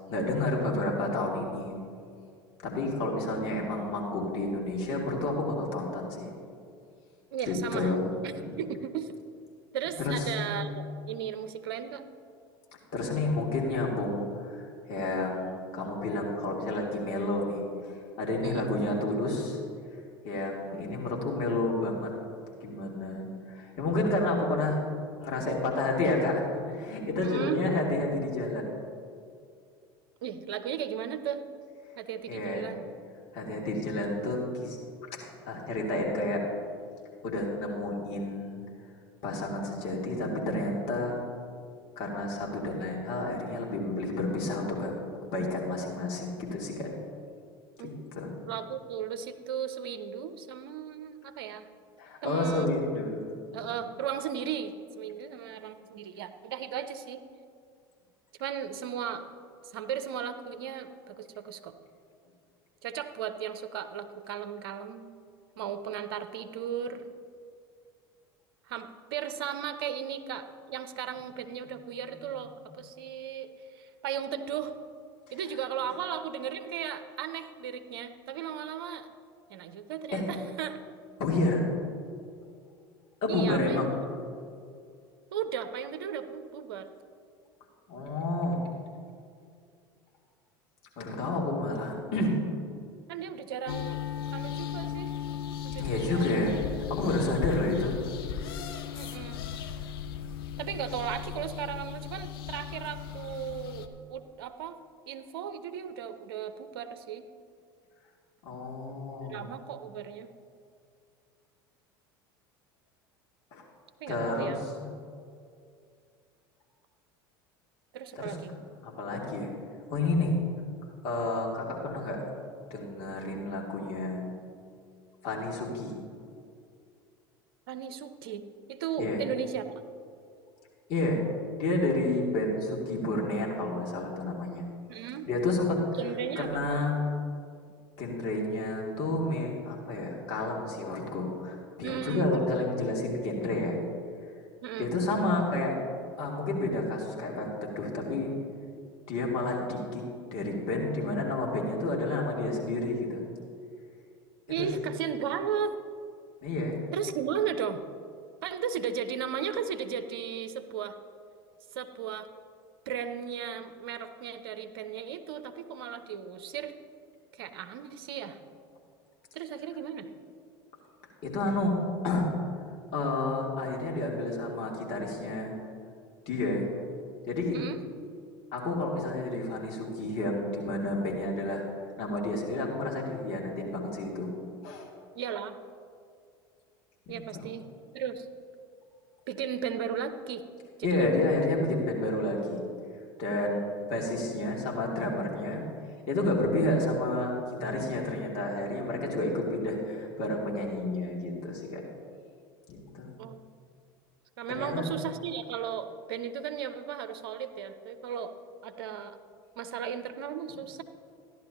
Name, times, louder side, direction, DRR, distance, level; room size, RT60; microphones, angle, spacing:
voice 1, 0.1-1.7 2.6-6.3 7.5-8.6 10.0-10.7 12.9-19.6 20.2-22.1 22.6-24.8 25.2-28.7 32.3-32.7 33.3-34.8 35.5-36.5 37.2-38.6 39.2-41.2 42.0-44.9 45.3-46.9 47.8-48.3 52.0-53.2 80.1-80.2 81.2-81.6 83.2-83.9 87.9-88.6 91.0-92.4 95.8-96.5 96.9-98.0 108.4-109.5 113.5-113.6 114.1-114.9 118.1-118.4 118.8-119.5 119.9-120.3 121.0-122.2 122.7-124.2 125.2-126.0 129.0-129.2 130.9-131.2 131.6-134.6 134.9-135.8 136.4-137.0 138.0-143.8 144.8-145.7 146.2-148.3 149.1-150.0 150.3-153.2 154.6-154.7 156.4-156.8 171.2-171.7 172.0-172.3 172.9-175.5 176.3-176.7 177.2-177.6 178.5-181.6 182.0-184.3 184.6-184.8 187.1-187.5 190.8-192.6 193.2-195.6 196.1-197.3 197.6-201.8 202.7-203.1 204.5-204.9, left 2 dB, 55° left, -2 dB, 2.7 m, -30 dB
voice 2, 7.3-7.9 8.2-9.2 9.7-12.0 18.4-18.7 27.2-27.6 30.2-31.5 32.0-32.8 47.8-47.9 48.4-51.7 52.2-52.8 53.5-57.2 58.4-59.2 59.7-61.7 62.8-65.1 65.6-67.0 68.7-74.7 75.3-79.1 79.5-80.8 83.3-84.0 85.3-86.9 93.1-94.0 94.3-95.1 95.6-96.5 98.9-99.5 100.6-104.8 105.1-107.2 109.2-110.3 114.0-114.6 117.9-118.5 127.7-129.7 134.9-135.3 136.0-136.7 141.8-142.7 144.6-144.9 154.5-155.7 156.9-157.8 158.4-161.0 161.7-162.3 162.9-166.7 167.3-168.4 169.3-170.1 177.5-177.8 185.1-185.6 187.1-187.7 187.9-188.3 189.3-190.4 190.8-191.1 203.2-203.4 204.4-208.3 208.6-209.2 209.6-210.8, right 8 dB, 70° right, 10 dB, 0.7 m, -36 dB
sound 1, 93.7-103.9, left 9 dB, 75° left, 0.6 m, -37 dB
14.0 x 11.0 x 3.0 m, 2.3 s
hypercardioid pair, 75°, 12 cm